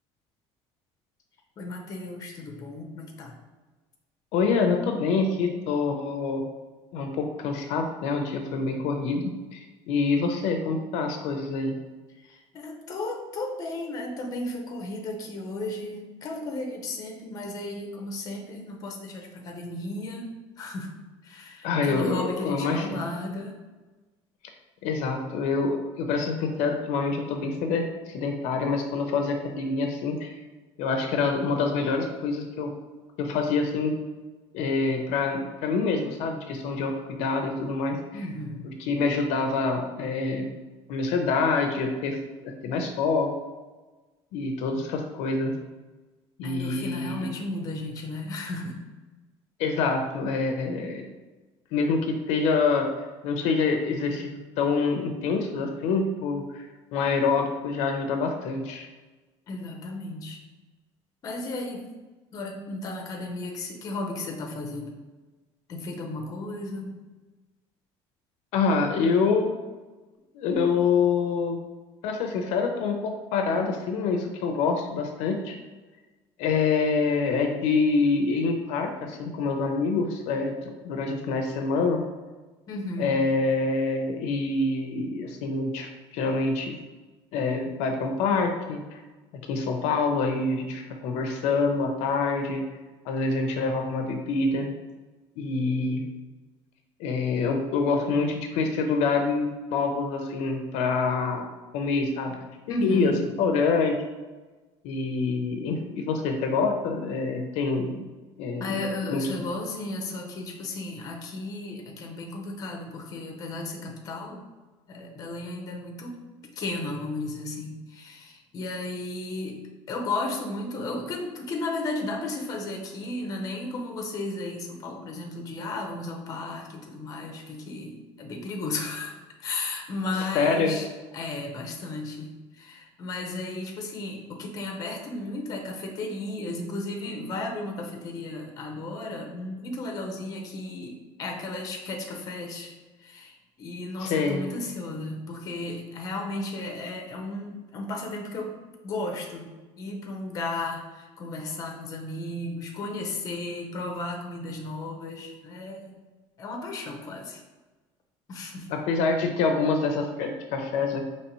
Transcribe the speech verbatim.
Oi, Ana, tô bem aqui, tô é um pouco cansado, né? O dia foi bem corrido. E você, como que tá as coisas aí? É, tô, tô bem, né? Também foi corrido aqui hoje. Aquela correria de sempre, mas aí, como sempre, não posso deixar de ir pra academia. Ah, Aquele eu, hobby que a eu gente não imagino. larga. Exato. Eu, eu pra ser sincero, ultimamente eu tô bem sede- sedentário, mas quando eu fazia academia, assim, eu acho que era uma das melhores coisas que eu, que eu fazia, assim, é, pra, pra mim mesmo, sabe? De questão de autocuidado e tudo mais. Uhum. Porque me ajudava, é, a minha ansiedade, a ter, a ter mais foco e todas essas coisas. A endorfina E realmente muda a gente, né? exato. É, mesmo que esteja, não seja exercícios tão intensos assim, tipo, um aeróbico já ajuda bastante. Exatamente. Mas e aí? Agora que não tá na academia, que, se- que hobby que você tá fazendo? Tem feito alguma coisa? Ah, eu, eu, pra ser sincero, eu tô um pouco parado assim, mas o que eu gosto bastante é, é de ir em parque, assim, com meus amigos, é, du- durante os finais de semana, Uhum. é, e, assim, a gente geralmente é, vai para um parque aqui em São Paulo, aí a gente fica conversando à tarde, às vezes a gente leva alguma bebida e é, eu, eu gosto muito de conhecer lugares novos assim para comer, sabe? Cafeterias, Uhum. restaurantes e, e você, você gosta? É, tem é, Ah, eu, eu sou muito. igualzinha, só que, tipo assim, aqui, aqui é bem complicado, porque apesar de ser capital, é, Belém ainda é muito pequena, vamos dizer assim. E aí, eu gosto muito, eu- o que, o que na verdade dá pra se fazer aqui, não é nem como vocês aí em São Paulo, por exemplo, de, ah, vamos ao parque e tudo mais, que aqui é bem perigoso. Sério? Mas, é, bastante. Mas aí, tipo assim, o que tem aberto muito é cafeterias. Inclusive, vai abrir uma cafeteria agora, muito legalzinha, que é aquelas cat cafés. E, nossa, eu tô Sei. muito ansiosa, porque realmente é, é, é um, é um passatempo que eu gosto. Ir pra um lugar, conversar com os amigos, conhecer, provar comidas novas. É, é uma paixão, quase. Apesar de ter algumas dessas ca- de cafés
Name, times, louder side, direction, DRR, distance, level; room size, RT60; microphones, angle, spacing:
voice 1, 1.6-3.3 12.2-20.9 21.2-23.5 38.1-38.7 46.4-48.8 59.5-60.4 61.2-61.8 62.3-65.0 65.7-66.9 82.7-83.2 102.7-103.2 108.6-114.4 114.9-116.2 116.6-119.6 119.9-130.9 131.1-148.6 148.8-155.9 156.4-157.4 158.3-158.7, left 2 dB, 30° left, 1 dB, 0.7 m, -34 dB
voice 2, 4.3-6.4 6.9-9.6 9.9-11.8 21.6-23.1 24.8-30.3 30.8-32.7 33.2-33.9 34.5-38.3 38.6-40.5 40.9-42.2 42.6-43.3 44.3-45.6 46.4-47.3 49.6-51.1 51.7-52.9 53.2-56.7 56.9-58.9 68.5-69.5 70.3-71.6 72.0-75.6 76.4-80.6 80.8-82.0 83.0-86.7 87.3-89.0 89.5-92.6 93.0-94.7 95.4-96.0 97.0-101.5 101.7-102.4 102.7-103.1 103.4-104.0 104.8-108.0 108.4-109.4 130.3-130.7 144.0-144.4 158.7-161.1, left 4 dB, 70° left, 4 dB, 0.5 m, -26 dB
5.4 x 3.0 x 3.0 m, 1.2 s
cardioid pair, 180°, 12 cm